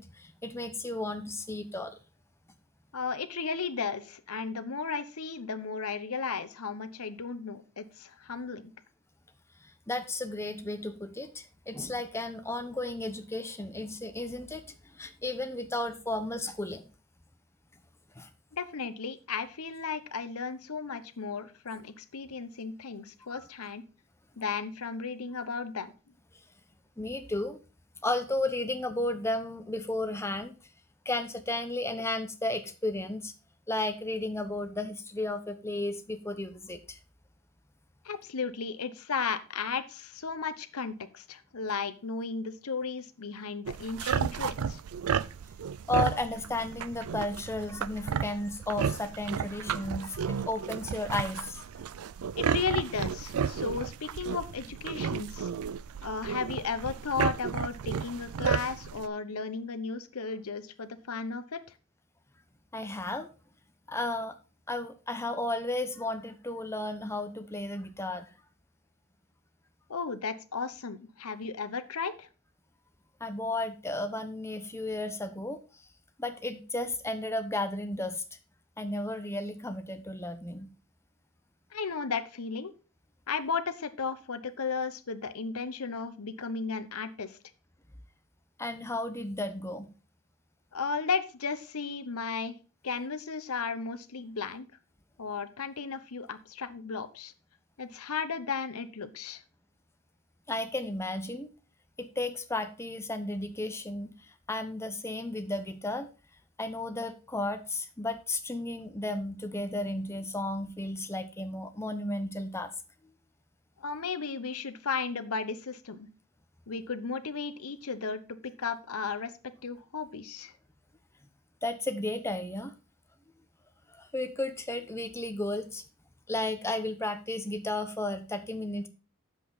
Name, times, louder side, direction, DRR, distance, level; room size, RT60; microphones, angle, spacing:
voice 1, 0.0-2.0 9.9-16.9 18.1-18.3 23.3-23.5 27.0-27.6 28.0-30.5 31.0-33.3 33.7-37.0 45.9-51.6 62.7-63.3 63.9-64.3 64.7-68.3 73.2-75.6 76.2-78.2 78.8-80.7 88.6-89.9 100.5-101.5 102.0-104.1 104.5-106.1 106.6-112.7 121.6-122.7 124.0-125.8 126.3-128.9, left 2 dB, 10° left, 8 dB, 0.9 m, -33 dB
voice 2, 2.9-8.7 18.5-23.8 24.4-25.9 38.0-44.8 52.3-55.5 56.0-61.6 69.9-72.3 81.7-82.7 83.3-87.4 90.7-92.6 92.8-94.7 95.2-97.3 97.8-99.4 113.8-116.1 116.7-120.5, left 5 dB, 90° left, 12 dB, 0.9 m, -35 dB
sound 1, 43.7-59.1, right 7 dB, 85° right, 0.4 m, -33 dB
8.6 x 7.5 x 4.0 m, 0.34 s
head